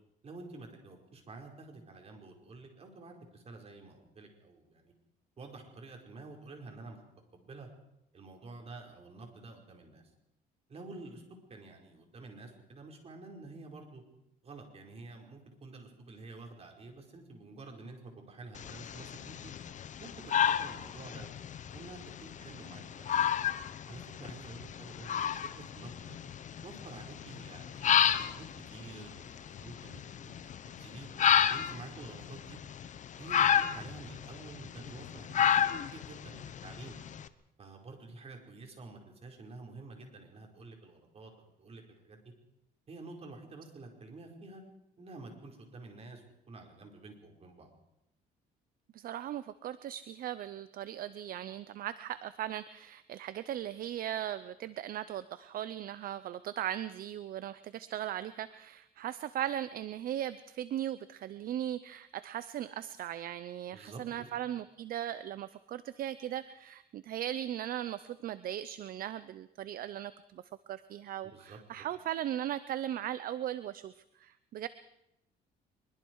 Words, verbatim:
لو أنتِ ما تجاوبتيش معاها تاخدِك على جنب وتقول لِك أو تبعت لِك رسالة زي ما قُلت لِك أو يعني توضّح بطريقةٍ ما وتقولي لها إن أنا متقبّلة الموضوع ده أو النقد ده قدّام الناس. لو الأسلوب كان يعني قدّام الناس وكده مش معناه إن هي برضه غلط، يعني هي ممكن تكون ده الأسلوب اللي هي واخدة عليه، بس أنتِ بمجرد إن أنتِ بتوضّحي لها كده مش واثقة فيكِ، ممكن تتقبّل الموضوع ده وإنها تبتدي تحل معاكِ. على فكرة عايز أقول لِك برضه إن فكرة النقد بتوفّر عليكِ يعني مجهود كتير وأنتِ وأنتِ معاكِ الغلطات دي، هي اللي قالت عليها من الأول وده بيوفّر عليكِ كتير جدًا في التعليم. فبرضه دي حاجة كويسة وما تنساش إنها مهمة جدًا إنها تقول لِك الغلطات أو تقول لِك الحاجات دي، هي النقطة الوحيدة بس اللي هتكلميها فيها إنها ما تكونش قدّام الناس وتكون على جنب بينكم وبين بعض. بصراحة ما فكرتش فيها بالطريقة دي، يعني انت معاك حق فعلا. الحاجات اللي هي بتبدأ انها توضحها لي انها غلطات عندي وانا محتاجة اشتغل عليها، حاسة فعلا ان هي بتفيدني وبتخليني اتحسن اسرع. يعني حاسة بالضبط انها كده. فعلا مفيدة لما فكرت فيها كده. متهيألي ان انا المفروض ما اتضايقش منها بالطريقة اللي انا كنت بفكر فيها، بالضبط كده. وهحاول فعلا ان انا اتكلم معاه الاول واشوف. بجد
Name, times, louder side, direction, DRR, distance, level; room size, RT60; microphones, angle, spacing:
voice 1, 0.2-4.9 5.4-7.0 7.3-7.7 8.1-10.0 10.7-14.0 14.4-19.5 20.0-21.3 21.7-23.3 23.9-26.2 26.6-27.9 28.2-31.1 31.5-32.6 33.2-35.6 35.9-36.9 37.6-42.2 42.9-44.6 45.0-47.7 63.7-64.3 71.2-71.6, right 3 dB, 35° right, 2 dB, 5.0 m, -49 dB
sound 1, 18.6-37.3, left 9 dB, 45° left, 1.0 m, -32 dB
voice 2, 48.9-70.4 70.7-73.9 74.2-74.7, right 11 dB, 60° right, 15 dB, 0.7 m, -38 dB
24.0 x 22.5 x 4.8 m, 0.84 s
cardioid pair, 110°, 17 cm